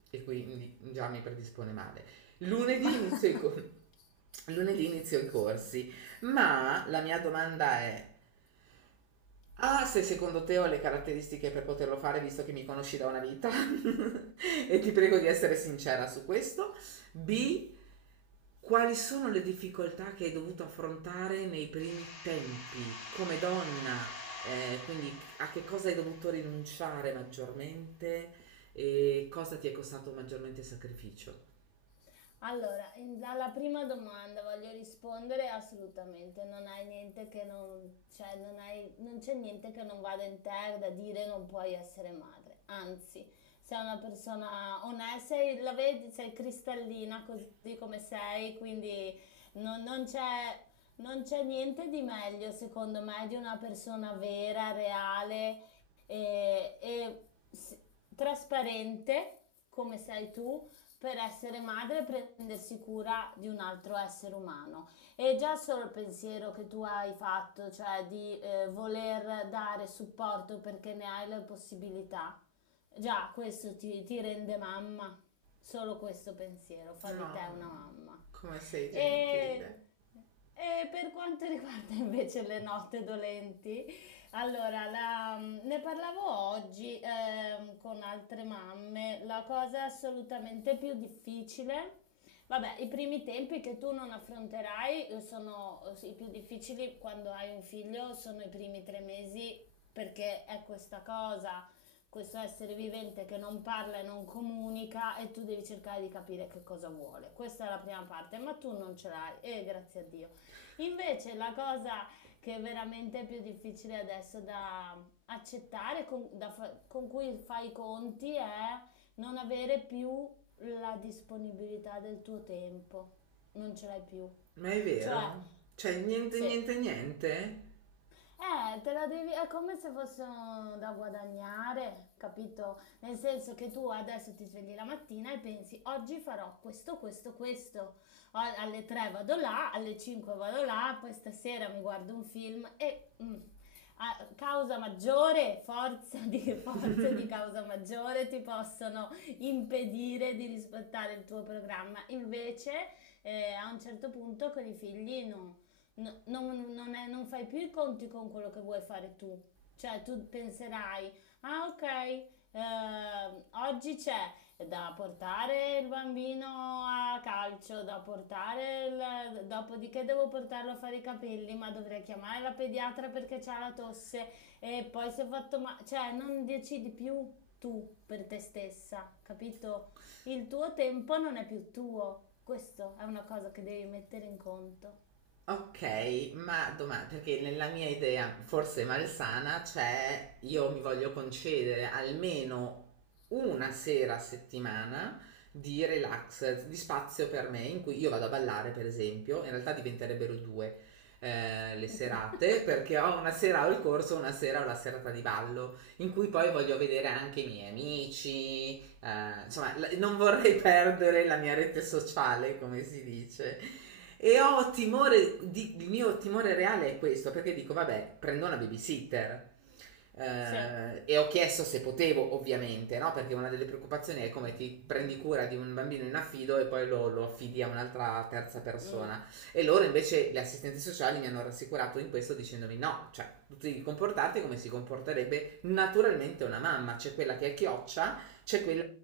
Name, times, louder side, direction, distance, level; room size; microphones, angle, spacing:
voice 1, 0.1-3.6 4.3-8.1 8.7-8.8 9.6-17.8 18.6-31.4 77.0-77.8 78.4-79.2 79.6-79.7 110.5-110.8 124.6-125.4 125.8-127.6 146.7-147.3 180.0-180.2 185.5-192.8 193.3-238.8, right 10 dB, 80° right, 2.6 m, -33 dB
voice 2, 2.6-3.2 32.1-43.2 43.7-50.6 51.0-55.8 56.1-57.1 57.5-57.8 58.2-59.3 59.7-72.3 72.9-75.2 75.6-78.2 78.6-79.6 80.6-91.9 92.3-99.6 100.0-101.6 102.1-118.8 119.2-120.3 120.6-123.1 123.6-124.3 125.0-125.3 126.4-126.6 128.1-143.5 143.7-155.5 156.0-159.4 159.8-161.1 161.4-162.2 162.5-177.3 177.6-179.1 179.4-182.2 182.5-184.9 201.9-202.2 220.5-220.7 228.8-229.1, left 10 dB, 80° left, 2.6 m, -39 dB
sound 1, 21.8-27.3, left 3 dB, 50° left, 2.1 m, -47 dB
5.6 x 4.7 x 6.1 m
omnidirectional pair, 4.9 m